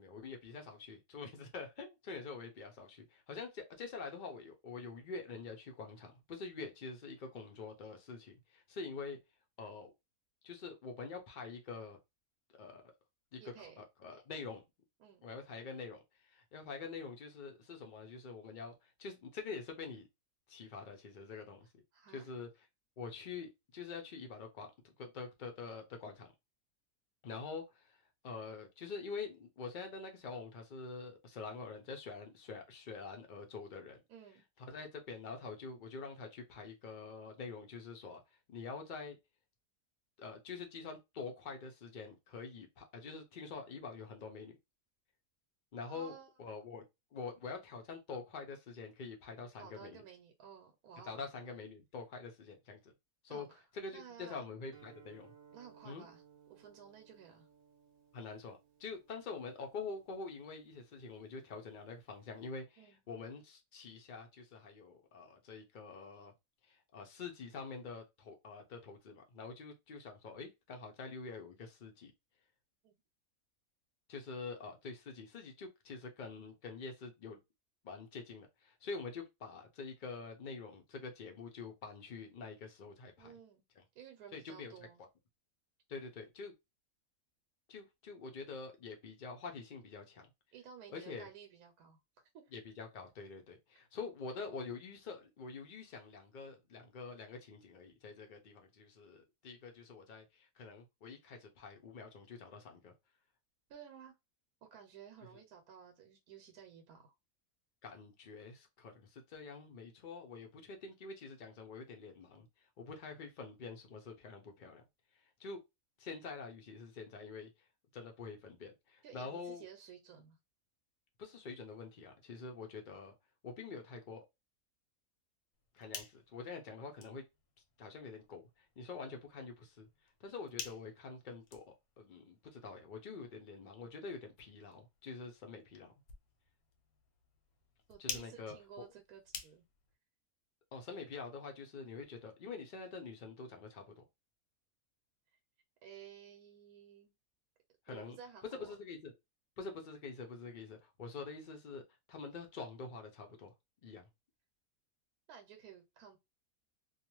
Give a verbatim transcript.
没有，我也比较少去。重点是，重点是我也比较少去。好像接接下来的话，我有我有约人家去广场，不是约，其实是一个工作的事情，是因为呃，就是我们要拍一个呃一个呃呃内容，嗯，我要拍一个内容，要拍一个内容就是是什么？就是我们要就是这个也是被你启发的，其实这个东西就是我去就是要去怡保的广的的的的的广场，然后。呃，就是因为我现在的那个小红，他是斯兰国人，在雪兰雪雪兰莪州的人，嗯，他在这边，然后他就我就让他去拍一个内容，就是说你要在呃，就是计算多快的时间可以拍，呃，就是听说怡保有很多美女，然后我我我我要挑战多快的时间可以拍到三个美女，美女哦，找到三个美女多快的时间这样子，所以这个就是接下来我们会拍的内容。那好快吧，五分钟内就可以了。很难说，就但是我们哦过后过后因为一些事情，我们就调整了那个方向，因为我们旗下就是还有呃这一个呃市集上面的投呃的投资嘛，然后就就想说，诶，刚好在六月有一个市集，就是呃对市集市集就其实跟跟夜市有蛮接近的，所以我们就把这一个内容这个节目就搬去那一个时候才拍，这样，因为所以就没有再管，对对对，就。就就我觉得也比较话题性比较强，遇到美女的概率比较高，也比较高，对对对。所以我的我有预设，我有预想两个两个两个情景而已，在这个地方就是第一个就是我在可能我一开始拍五秒钟就找到三个，对啊，我感觉很容易找到啊，嗯、尤其在怡保。感觉可能是这样，没错，我也不确定，因为其实讲真，我有点脸盲，我不太会分辨什么是漂亮不漂亮，就。现在啦，尤其是现在，因为真的不会分辨。然后自己的水准吗？不是水准的问题啊，其实我觉得我并没有太过看样子。我这样讲的话，可能会好像有点狗。你说完全不看就不是，但是我觉得我会看更多。嗯，不知道耶，我就有点脸盲，我觉得有点疲劳，就是审美疲劳。就是那个。听过这个词。哦，审美疲劳的话，就是你会觉得，因为你现在的女生都长得差不多。诶，可能不是不是这个意思，不是不是这个意思，不是这个意思。我说的意思是，他们的妆都化的差不多一样。那你就可以看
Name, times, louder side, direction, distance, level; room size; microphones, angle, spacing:
voice 1, 0.0-9.2 9.6-9.9 10.4-12.0 12.5-12.9 13.3-14.6 15.2-20.1 20.5-21.8 22.1-22.5 23.0-26.3 27.2-34.0 34.6-39.2 40.2-44.6 45.7-46.8 47.1-50.0 51.0-52.9 53.2-53.5 53.7-55.3 55.8-56.1 58.1-66.3 66.6-72.1 74.1-77.4 77.8-83.3 84.3-84.9 85.9-86.5 87.7-90.3 90.9-91.3 92.5-102.9 107.8-114.8 115.2-115.6 116.0-117.5 117.9-119.6 121.2-123.1 123.4-124.2 125.7-127.2 127.8-131.6 132.0-135.9 138.0-138.6 140.7-144.0 147.9-148.2 148.5-149.1 149.6-151.8 152.1-153.5 153.8-154.1, left 4 dB, 65° left, 0.5 m, -46 dB
voice 2, 13.4-13.8 15.0-15.2 21.9-22.3 34.1-34.5 45.9-46.3 49.6-51.2 53.3-53.6 53.9-54.4 55.5-56.2 56.5-57.5 62.8-63.0 72.8-73.0 83.2-83.6 84.0-85.0 90.5-92.0 92.3-92.6 103.7-104.1 104.6-107.1 119.0-120.4 137.9-139.6 145.8-147.1 147.9-148.8 155.3-156.2, right 8 dB, 85° right, 1.1 m, -54 dB
Guitar, 54.7-62.5, right 8 dB, 50° right, 0.5 m, -63 dB
sound 1, 125.5-140.0, left 7 dB, 90° left, 1.1 m, -51 dB
2.4 x 2.3 x 3.0 m
omnidirectional pair, 1.5 m